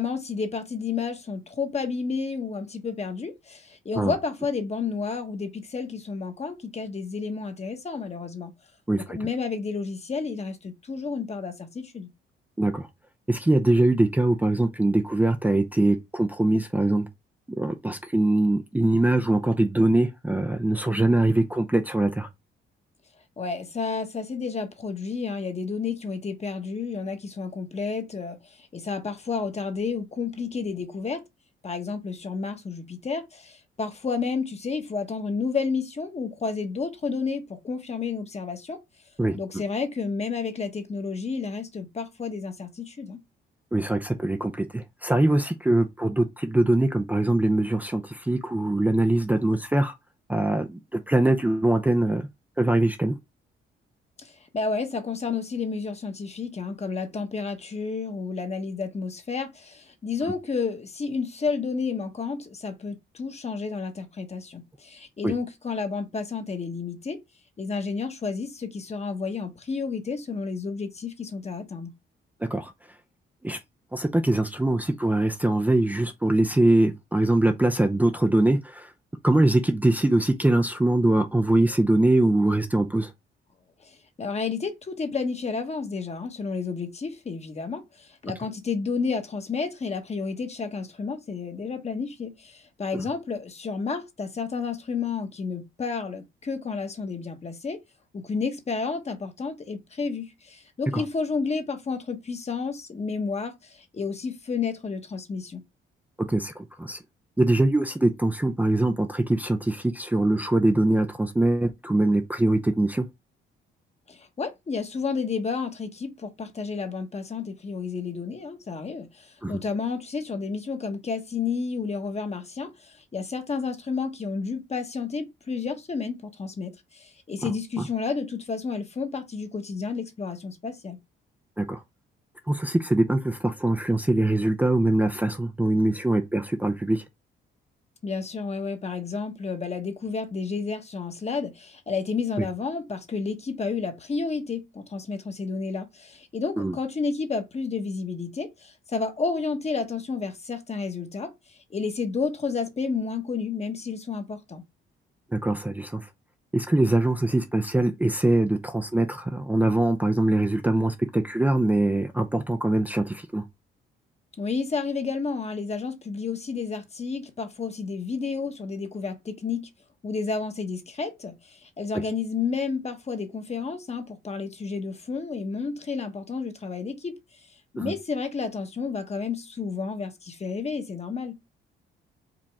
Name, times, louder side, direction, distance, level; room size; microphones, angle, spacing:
voice 1, 0.0-8.5 8.9-12.1 23.4-31.2 31.6-38.8 39.3-43.2 54.2-67.2 67.6-71.9 83.8-97.8 98.1-105.6 114.1-131.0 138.0-154.6 164.4-169.7 170.0-177.2 177.7-181.4, left 5 dB, 35° left, 1.2 m, -31 dB
voice 2, 12.6-12.9 13.3-17.1 17.5-22.3 39.2-39.4 43.7-49.9 50.3-52.3 52.6-53.2 65.2-65.3 72.5-72.7 73.4-73.6 73.9-78.9 79.2-83.1 92.9-93.0 100.9-101.0 106.3-107.0 107.4-113.1 119.4-119.6 131.6-131.8 132.5-137.0 146.6-146.8 155.3-156.1 156.5-163.5 177.8-177.9, right 1 dB, 10° right, 0.6 m, -23 dB
5.1 x 2.8 x 3.5 m
cardioid pair, 90°, 20 cm